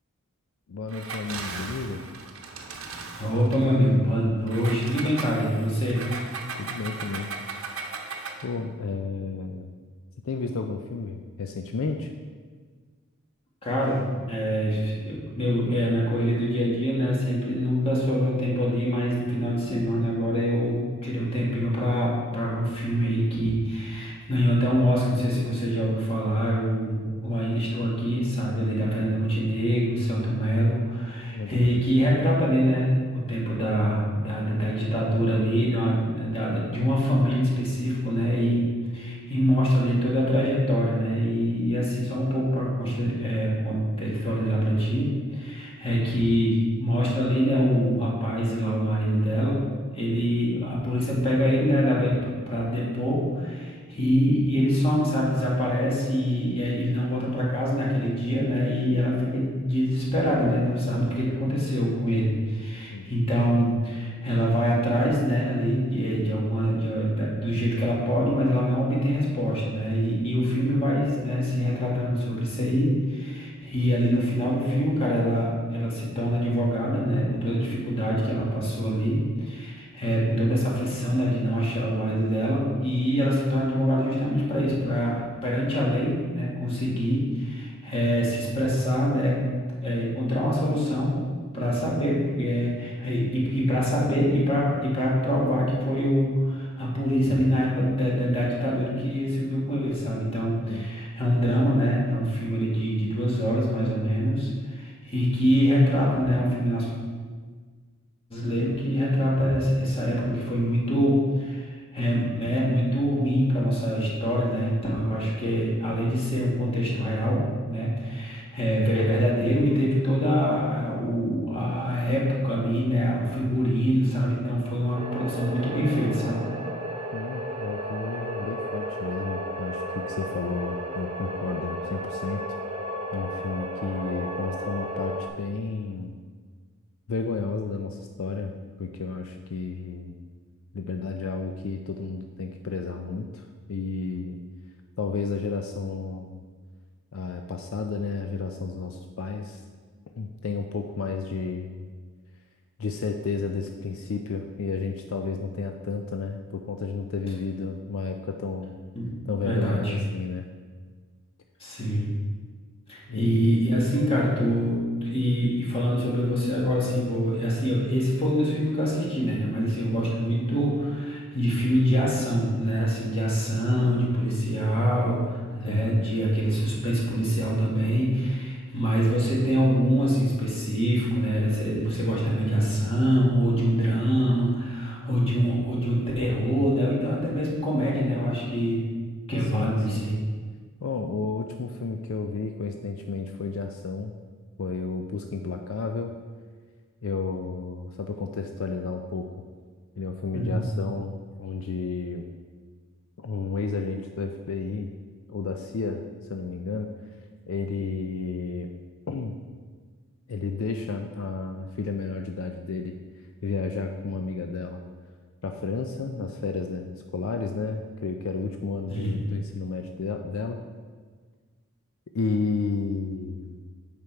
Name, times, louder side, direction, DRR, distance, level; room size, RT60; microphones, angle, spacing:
voice 1, 0.7-2.0 6.6-7.3 8.4-9.7 10.2-12.1 31.3-31.8 62.9-63.1 100.7-100.9 127.1-132.4 133.1-136.2 137.1-140.1 140.7-144.4 145.0-146.4 147.1-149.6 150.2-151.9 152.8-156.4 156.7-158.8 159.3-160.5 163.1-163.4 175.7-175.9 189.5-190.0 190.8-194.1 194.6-196.1 197.0-199.2 200.0-202.2 203.2-204.9 205.3-206.9 207.5-208.7 209.1-209.3 210.3-212.9 213.4-214.8 215.4-220.6 222.1-223.6, left 4 dB, 70° left, 5 dB, 0.4 m, -32 dB
Engine, 0.9-3.7 4.5-8.5, right 4 dB, 70° right, 0.8 m, -37 dB
voice 2, 3.2-6.0 13.6-14.0 14.3-38.7 38.9-49.6 49.9-89.5 89.8-91.2 91.5-106.9 108.3-126.5 159.0-159.1 159.4-159.9 161.6-162.0 162.9-188.8 189.3-190.1 200.3-200.6 218.9-219.1, equal, 25° left, -5 dB, 1.9 m, -25 dB
sound 1, 124.9-135.3, equal, 30° right, 0.7 m, -33 dB
8.3 x 5.2 x 4.6 m, 1.5 s
head